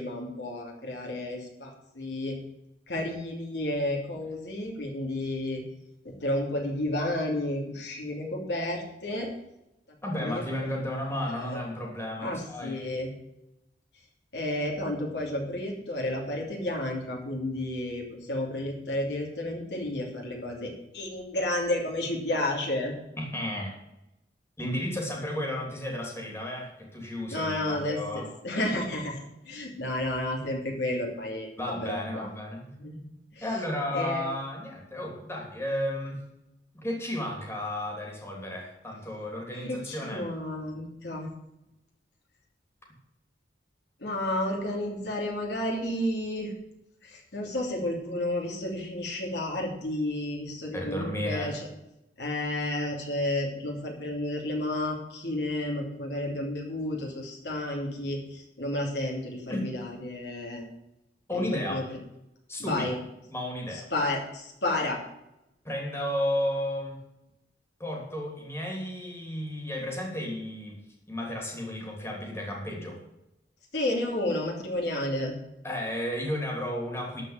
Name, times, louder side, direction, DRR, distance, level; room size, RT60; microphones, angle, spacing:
voice 1, 0.0-2.4 2.9-5.6 6.0-9.3 10.2-10.7 11.2-11.6 12.2-13.1 14.3-22.9 27.3-31.5 31.8-32.3 32.7-33.0 33.3-33.5 33.9-34.3 39.6-41.3 44.0-46.5 47.0-51.7 52.2-60.6 61.3-62.0 62.6-63.0 63.7-65.0 73.7-75.3, left 1 dB, 70° left, -1 dB, 3.0 m, -31 dB
voice 2, 10.0-12.8 23.2-23.7 24.6-28.3 31.6-32.6 33.4-36.2 36.7-40.2 50.7-51.6 59.5-59.6 61.3-61.8 62.5-63.0 63.3-63.9 65.6-67.0 67.8-70.8 71.1-73.0 75.6-77.2, left 1 dB, 15° left, -1 dB, 3.2 m, -33 dB
12.5 x 5.4 x 8.9 m, 0.89 s
head